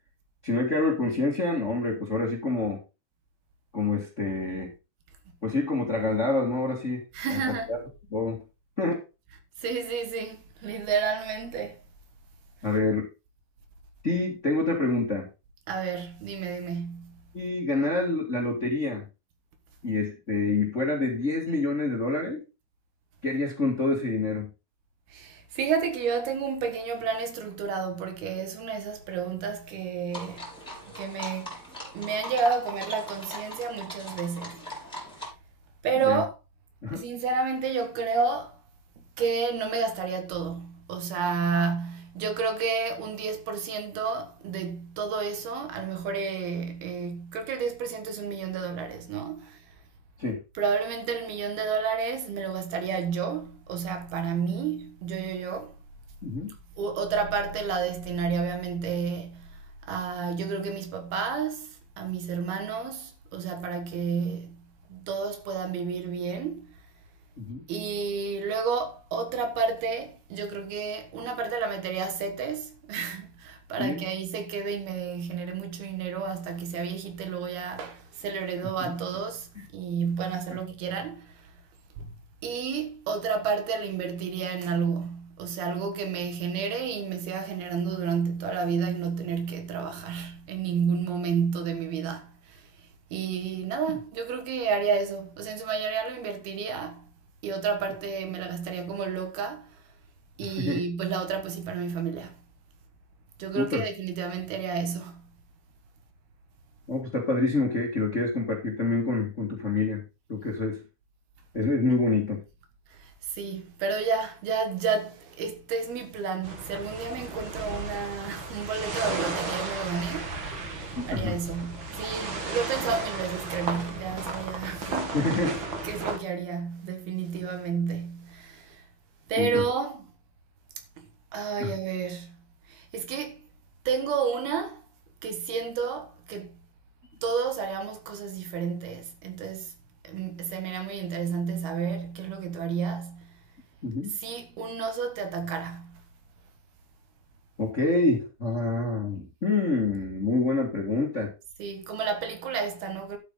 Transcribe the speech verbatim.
Si no hay cargo de conciencia, no, hombre, pues ahora sí como, como este, pues sí, como tragaldadas, ¿no? Ahora sí, todo. Sí, sí, sí, literalmente. A ver, sí, tengo otra pregunta. A ver, dime, dime. Si ganara la lotería y este, y fuera de diez millones de dólares, ¿qué harías con todo ese dinero? Fíjate que yo ya tengo un pequeño plan estructurado porque es una de esas preguntas que, que me, me han llegado a comer la conciencia muchas veces. Pero, yeah. sinceramente, yo creo que no me gastaría todo. O sea, yo creo que un diez por ciento de todo eso, a lo mejor, eh, eh, creo que el diez por ciento es un millón de dólares, ¿no? Sí. Probablemente el millón de dólares me lo gastaría yo, o sea, para mí, yo, yo, yo. Uh-huh. U- otra parte la destinaría obviamente a, yo creo que mis papás, a mis hermanos, o sea, para que todos puedan vivir bien. Uh-huh. Y luego otra parte, yo creo que una parte la metería a CETES, para uh-huh. que ahí se quede y me genere mucho dinero hasta que sea viejita y luego ya se lo heredó a todos y puedan hacer lo que quieran. Y otra parte la invertiría en algo, o sea, algo que me genere y me siga generando durante toda la vida y no tener que trabajar en ningún momento de mi vida. Y nada, yo creo que haría eso, o sea, en su mayoría lo invertiría y otra parte me la gastaría como loca y pues la otra pues sí para mi familia. Yo creo que definitivamente haría eso. Oh, pues está padrísimo que, que lo quieras compartir también con, con tu familia. Creo que eso es, es, es muy bonito. Sí, pero ya, ya, ya, este es mi plan. Si algún día me encuentro una, un boleto de lotería y me lo gané, haría eso. Sí, lo he pensado mil veces, creo. Ya sabía qué es lo que haría, definitivamente. Pero, ay, a ver, es que tengo una que siento que todos haríamos cosas diferentes, entonces se me era muy interesante saber qué es lo que tú harías uh-huh. si un oso te atacara. Ok, ah, hmm, muy buena pregunta. Sí, como la película esta, ¿no?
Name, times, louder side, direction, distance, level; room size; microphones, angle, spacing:
voice 1, 0.4-2.8 3.7-4.7 5.4-7.0 7.3-7.4 7.7-7.8 8.1-8.4 8.8-9.0 12.6-13.1 14.0-15.3 17.3-19.0 19.8-22.4 23.2-24.5 36.0-36.2 36.8-37.0 50.2-50.4 56.2-56.5 67.4-67.6 73.8-74.0 78.8-78.9 79.5-79.6 93.9-94.0 100.6-100.8 103.5-103.8 106.9-110.0 110.3-110.8 111.5-112.4 120.9-121.4 125.1-125.6 129.4-129.6 131.6-131.7 143.8-144.1 147.6-151.3, left 3 dB, 30° left, 1.6 m, -27 dB
voice 2, 7.1-7.7 9.6-11.8 15.7-17.2 25.1-30.5 30.8-31.5 31.9-34.7 35.8-36.3 36.9-38.5 39.2-49.6 50.5-55.8 56.8-59.6 59.8-66.8 67.7-81.5 82.0-82.1 82.4-92.7 93.1-97.1 97.4-99.8 100.4-102.4 103.4-105.2 113.0-120.5 121.1-125.2 125.8-128.8 129.3-130.0 131.0-132.4 132.7-133.4 133.9-134.8 135.2-136.5 137.2-139.8 140.0-143.4 144.1-146.0 151.6-153.2, right 6 dB, 75° right, 3.4 m, -31 dB
sound 1, 30.1-35.3, left 1 dB, ahead, 4.2 m, -40 dB
sound 2, 116.4-126.2, right 3 dB, 45° right, 1.8 m, -34 dB
11.0 x 8.2 x 3.9 m
omnidirectional pair, 4.4 m